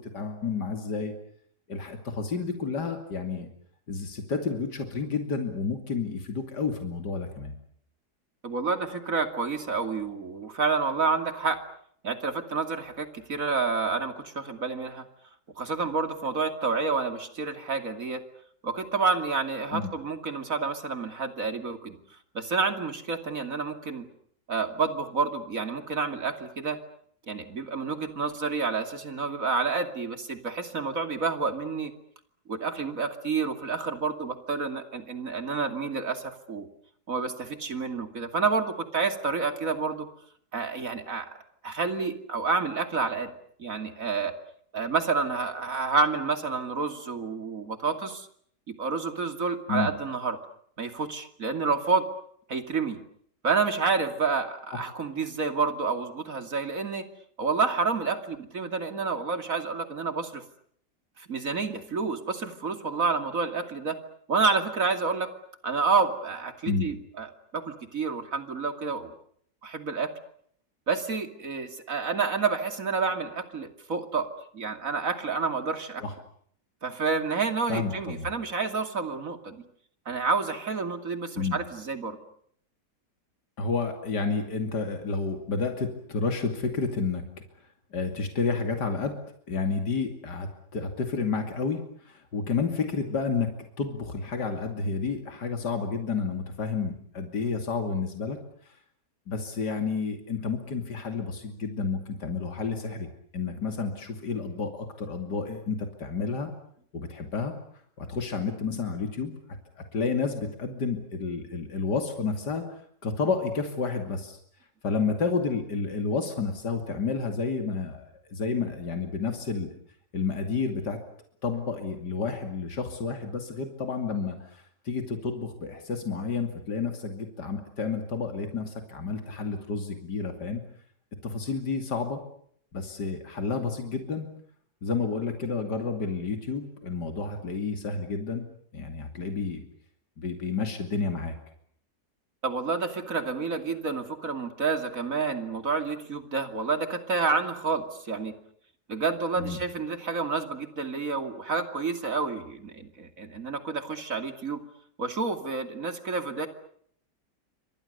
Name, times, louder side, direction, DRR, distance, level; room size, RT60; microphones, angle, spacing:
voice 1, 0.1-1.1 1.7-3.5 3.9-7.5 19.7-19.9 49.7-49.9 54.7-54.8 66.7-66.9 76.0-76.1 77.7-78.3 81.3-81.6 83.6-87.2 87.9-89.1 89.5-93.5 93.8-98.4 98.6-98.8 99.3-103.1 103.3-106.5 106.9-107.5 108.0-109.3 109.8-112.6 113.0-114.4 114.8-119.7 120.1-121.0 121.4-130.6 131.2-132.2 132.7-134.3 134.8-138.5 138.7-139.6 140.2-141.3 149.4-149.6, left 4 dB, 80° left, 5 dB, 3.2 m, -30 dB
voice 2, 8.4-11.6 12.0-15.0 15.6-18.2 18.6-22.0 22.3-24.1 24.5-26.8 27.3-31.9 32.5-36.7 37.1-40.1 40.5-41.3 41.6-43.3 43.6-44.3 44.7-48.3 48.7-50.4 50.8-52.0 52.5-53.0 53.4-57.1 57.4-60.4 61.2-64.0 64.3-65.3 65.6-67.3 67.5-69.1 69.6-70.1 70.9-74.3 74.5-76.0 76.8-79.6 80.1-82.2 142.4-148.3 148.9-154.6 155.0-156.5, right 4 dB, 55° right, 7 dB, 3.0 m, -29 dB
29.5 x 25.5 x 6.7 m, 0.65 s
omnidirectional pair, 1.8 m